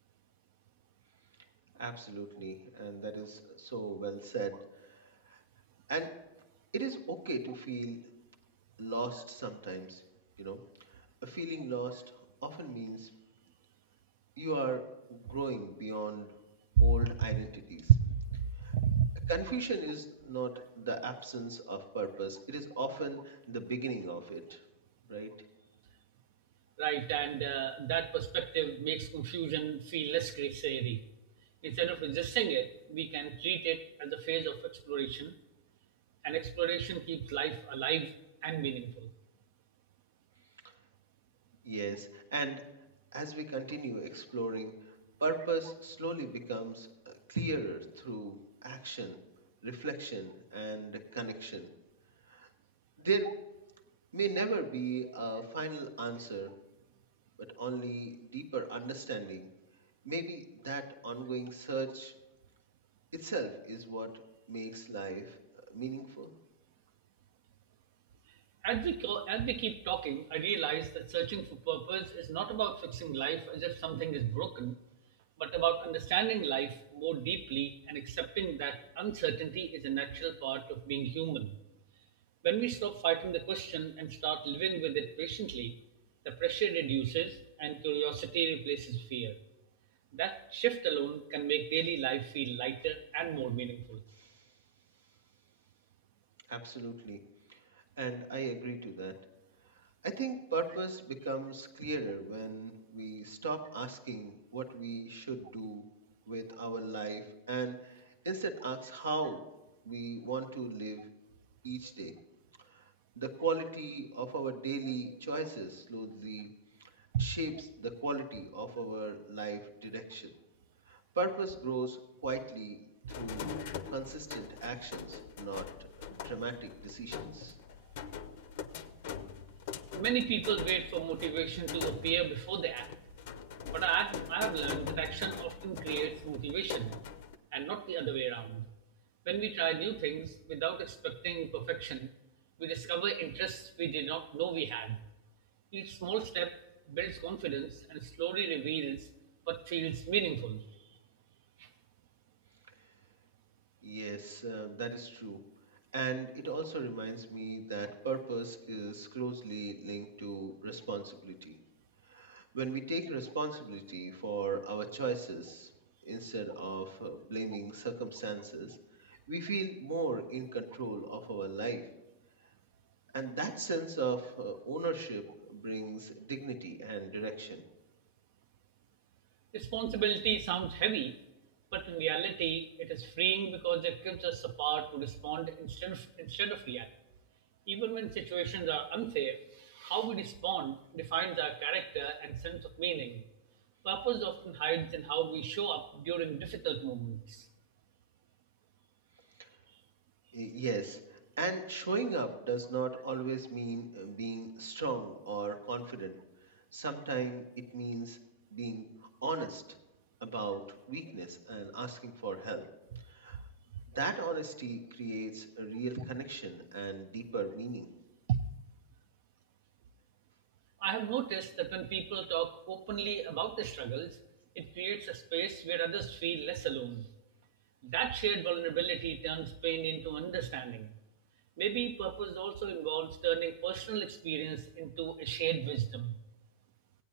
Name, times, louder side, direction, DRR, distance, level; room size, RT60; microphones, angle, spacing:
voice 1, 1.8-4.5 4.9-5.4 5.9-6.1 6.7-8.0 8.8-10.0 10.4-10.6 10.9-13.1 14.4-14.8 15.1-16.3 16.8-17.9 18.6-18.7 19.3-24.6 25.1-25.3 41.6-42.6 43.1-44.9 45.2-48.3 48.6-49.2 49.6-51.7 52.3-52.5 53.0-53.3 54.1-56.5 57.6-59.5 60.0-62.1 63.1-64.1 64.5-65.4 65.7-66.3 94.1-94.4 96.5-97.2 97.5-99.1 100.0-105.8 106.3-109.4 109.8-111.0 111.6-112.1 112.7-112.8 113.2-116.5 117.2-120.3 120.9-122.8 123.1-123.6 123.9-127.6 153.8-155.4 155.9-161.6 162.1-165.7 166.0-171.8 173.1-177.6 199.4-199.5 200.3-206.2 206.7-207.4 207.7-208.2 208.5-208.9 209.2-209.6 210.2-212.6 213.1-213.4 213.9-217.9, right 4 dB, 85° right, 5 dB, 1.0 m, -37 dB
voice 2, 16.8-17.1 18.7-19.1 26.8-31.0 31.6-35.3 36.2-38.1 38.4-39.1 68.3-68.4 68.6-74.7 75.4-81.5 82.4-85.7 86.3-89.4 90.1-94.0 117.1-117.3 129.9-132.9 133.7-137.0 137.5-138.6 139.3-142.1 142.6-145.0 145.7-146.6 146.9-149.1 149.5-150.7 151.6-151.7 179.5-181.2 181.7-186.9 187.7-193.2 193.8-197.5 218.3-218.4 220.8-224.2 224.6-227.1 227.8-230.9 231.6-236.2, right 10 dB, 65° right, 7 dB, 0.4 m, -34 dB
sound 1, 123.1-137.4, left 7 dB, 65° left, 0.6 m, -42 dB
17.0 x 8.7 x 2.8 m, 1.0 s
hypercardioid pair, 100°, 0 cm